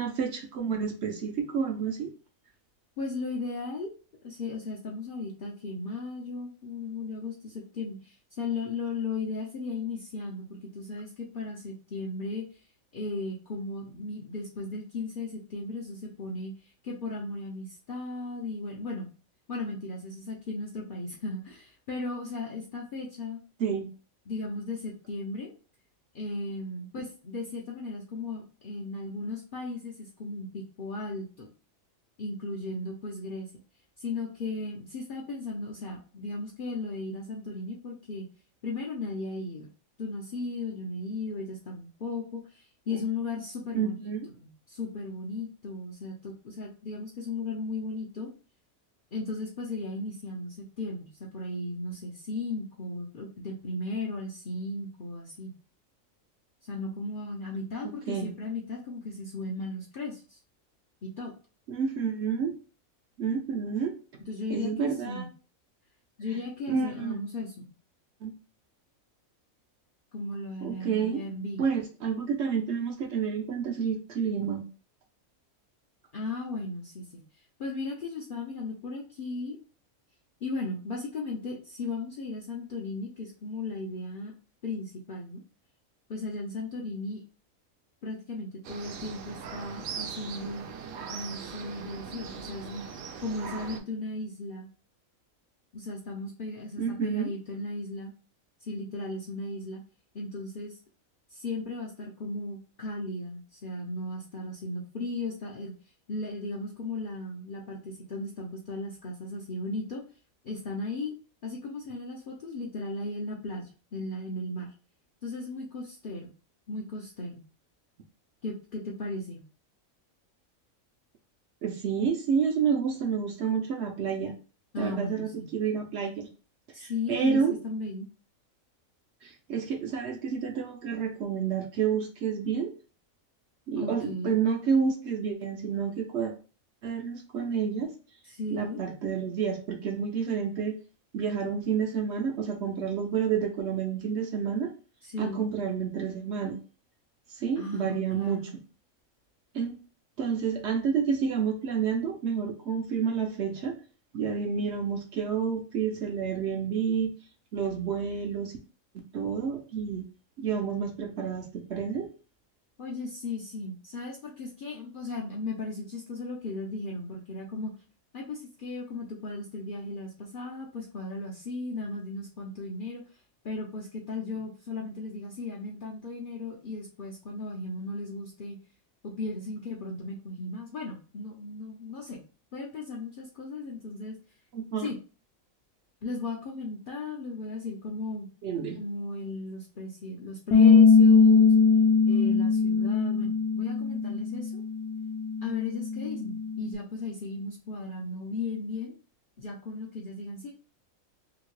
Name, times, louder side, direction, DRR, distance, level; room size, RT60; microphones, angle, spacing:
voice 1, 0.0-2.1 23.6-23.9 43.7-44.2 58.1-58.3 61.7-62.6 63.2-64.0 64.5-65.3 66.7-67.2 68.2-68.3 70.6-71.2 71.6-74.6 96.8-97.3 121.6-124.3 124.8-126.3 126.8-127.6 129.2-132.7 133.7-136.3 136.8-137.9 138.5-140.7 141.1-144.7 145.2-146.6 147.3-148.4 149.5-149.8 150.2-153.8 154.1-157.1 157.5-158.5 159.1-160.0 160.4-162.1 184.5-184.9 188.4-188.8, right 6 dB, 65° right, 3 dB, 0.8 m, -29 dB
voice 2, 3.0-3.9 4.2-12.4 12.9-16.5 16.8-19.1 19.5-23.4 24.3-25.5 26.1-31.5 32.2-33.5 34.0-38.3 38.6-39.7 40.0-44.0 44.3-48.3 49.1-55.5 56.7-60.4 61.0-61.3 64.3-65.3 66.2-67.7 70.1-71.7 76.1-77.2 77.6-79.6 80.4-84.3 84.6-85.4 86.1-87.2 88.0-90.7 91.1-92.9 93.2-94.7 95.7-98.1 98.6-99.8 100.1-100.8 101.3-105.8 106.1-110.0 110.4-111.2 111.4-114.7 115.2-116.3 116.7-117.4 118.4-119.4 124.7-125.5 126.7-128.1 133.8-134.4 138.3-138.8 145.0-145.4 147.6-148.5 162.8-167.7 168.1-173.0 173.4-178.6 179.0-182.2 182.5-184.2 184.8-185.0 186.0-188.3 188.8-191.5 192.1-194.6 195.4-198.9 199.4-200.5, left 2 dB, 55° left, -2 dB, 0.6 m, -36 dB
sound 1, 88.6-93.8, right 6 dB, 85° right, 1.1 m, -40 dB
Bass guitar, 190.5-196.7, left 5 dB, 80° left, 1.0 m, -21 dB
2.9 x 2.7 x 3.0 m, 0.36 s
omnidirectional pair, 1.4 m